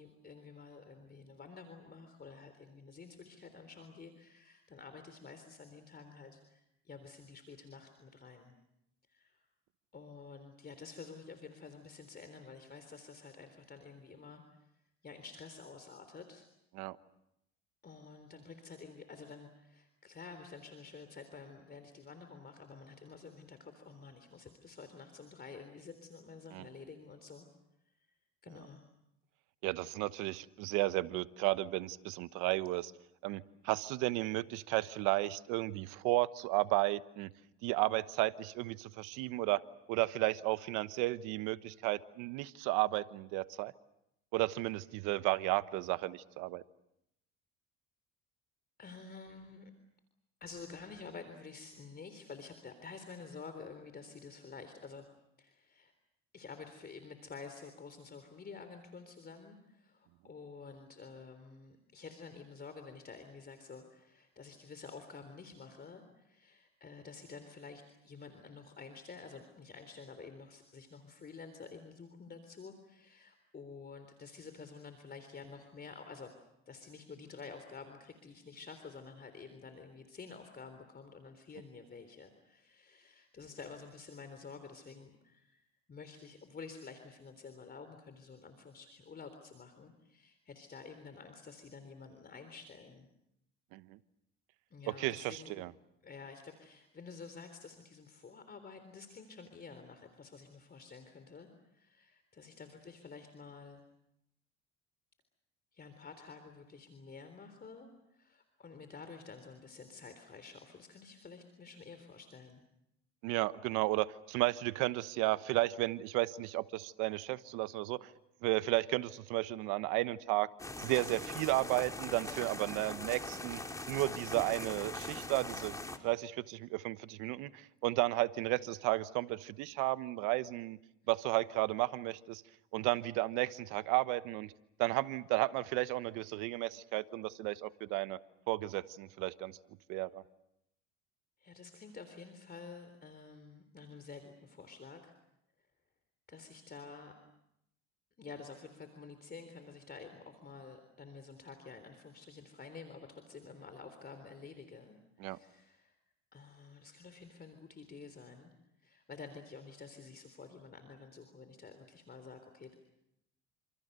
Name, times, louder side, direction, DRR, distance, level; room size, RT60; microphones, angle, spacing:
voice 1, 0.0-8.5 9.1-9.4 9.9-14.4 15.0-16.5 17.8-27.5 27.9-28.8 48.8-49.7 50.4-55.1 55.4-55.9 56.3-76.3 76.7-93.1 94.7-95.6 96.0-103.8 105.7-112.6 141.4-145.1 146.3-147.1 148.2-156.0 156.3-158.5 158.8-162.8, left 5 dB, 30° left, 8 dB, 3.7 m, -50 dB
voice 2, 29.6-32.9 33.2-37.3 37.6-39.6 39.9-43.7 44.3-46.6 93.7-94.0 95.0-95.7 113.2-118.1 118.4-120.5 120.8-123.6 123.9-125.7 126.0-130.8 131.1-132.4 132.7-134.5 134.8-138.2 138.5-139.5 139.9-140.2 155.2-155.4, right 19 dB, 75° right, 15 dB, 1.2 m, -33 dB
sound 1, 120.6-126.0, left 2 dB, 10° left, 3.1 m, -42 dB
28.0 x 27.5 x 6.8 m, 0.80 s
supercardioid pair, 85°, 31 cm